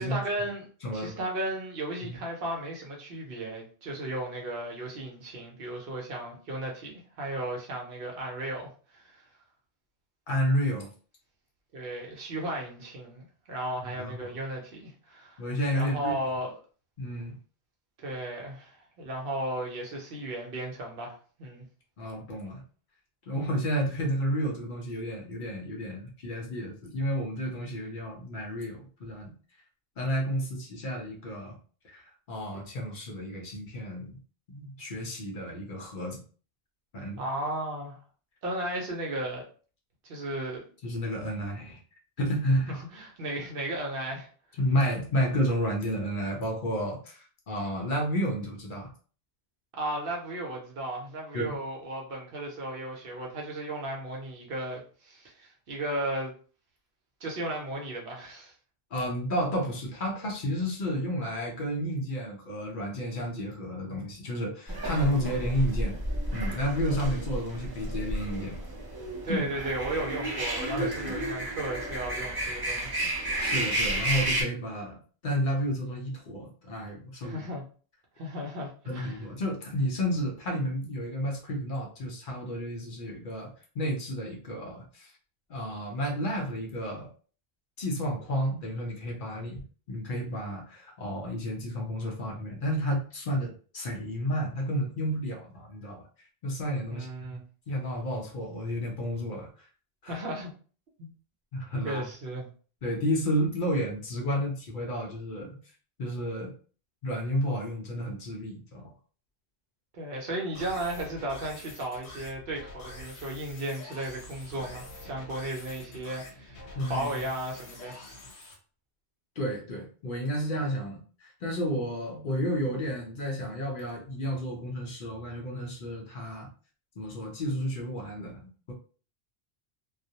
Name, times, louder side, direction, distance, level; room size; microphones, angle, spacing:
voice 1, 0.0-0.6 0.9-9.2 11.7-15.4 15.7-16.6 18.0-21.6 37.2-38.0 38.4-39.4 40.0-40.7 42.7-44.3 49.7-56.3 57.2-58.5 69.2-73.1 77.2-77.6 78.2-79.2 96.9-97.4 100.1-100.5 101.0-101.1 101.8-102.5 109.9-118.1, right 1 dB, 60° right, 0.8 m, -35 dB
voice 2, 0.8-1.1 2.0-2.2 10.3-10.9 13.8-14.3 15.4-16.1 17.0-17.3 22.0-22.6 23.3-29.3 30.0-31.6 31.8-34.2 34.5-36.2 36.9-37.2 40.8-41.8 42.2-42.8 44.6-48.9 51.3-51.6 58.9-66.0 66.3-68.6 69.3-69.4 70.8-71.1 73.4-75.0 75.2-77.4 78.9-85.1 85.5-87.1 87.8-96.0 96.4-97.1 97.3-99.7 100.0-100.2 101.5-102.0 102.8-105.6 106.0-106.5 107.0-108.9 116.7-117.2 119.4-126.5 127.0-128.4 128.7-128.8, equal, 55° left, 0.7 m, -31 dB
sound 1, 64.7-74.4, right 1 dB, 30° right, 0.5 m, -32 dB
sound 2, 110.5-118.5, left 2 dB, 85° left, 1.0 m, -46 dB
2.3 x 2.0 x 2.7 m
omnidirectional pair, 1.1 m